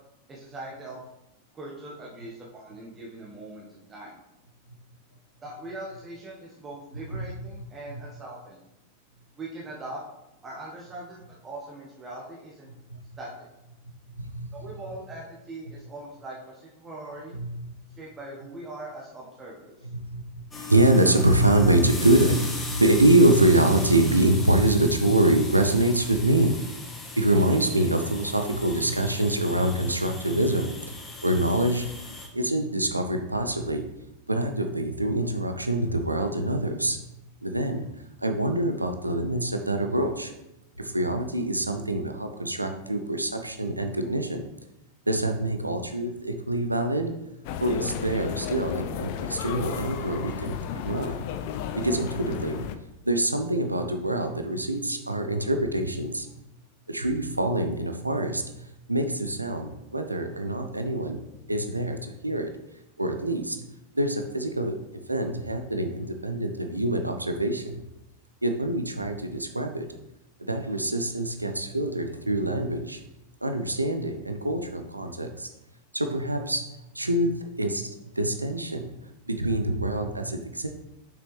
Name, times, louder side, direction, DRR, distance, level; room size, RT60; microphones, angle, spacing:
voice 1, 0.3-1.0 1.5-4.2 5.4-8.6 9.4-10.0 10.4-12.7 13.2-13.5 14.5-17.4 18.0-19.9, right 2 dB, 20° right, -4 dB, 1.3 m, -41 dB
voice 2, 7.1-7.5 7.9-8.0 12.9-13.0 14.2-14.5 17.3-17.7 19.8-30.7 31.2-31.9 32.3-33.9 34.3-37.0 37.4-37.8 38.2-40.3 40.8-44.5 45.1-47.2 47.6-50.6 50.8-51.2 51.8-52.7 53.0-56.3 56.9-61.2 61.5-62.5 63.0-63.6 63.9-64.8 65.1-67.8 68.4-69.9 70.5-73.0 73.4-75.5 75.9-76.6 76.9-77.9 78.2-78.9 79.3-80.7, right 1 dB, 85° right, 6 dB, 0.5 m, -25 dB
sound 1, 20.5-32.3, left 3 dB, 20° left, 1.2 m, -39 dB
sound 2, 47.4-52.8, left 9 dB, 45° left, 0.4 m, -33 dB
6.9 x 6.0 x 3.3 m, 0.90 s
figure-of-eight pair, 90°, 0 cm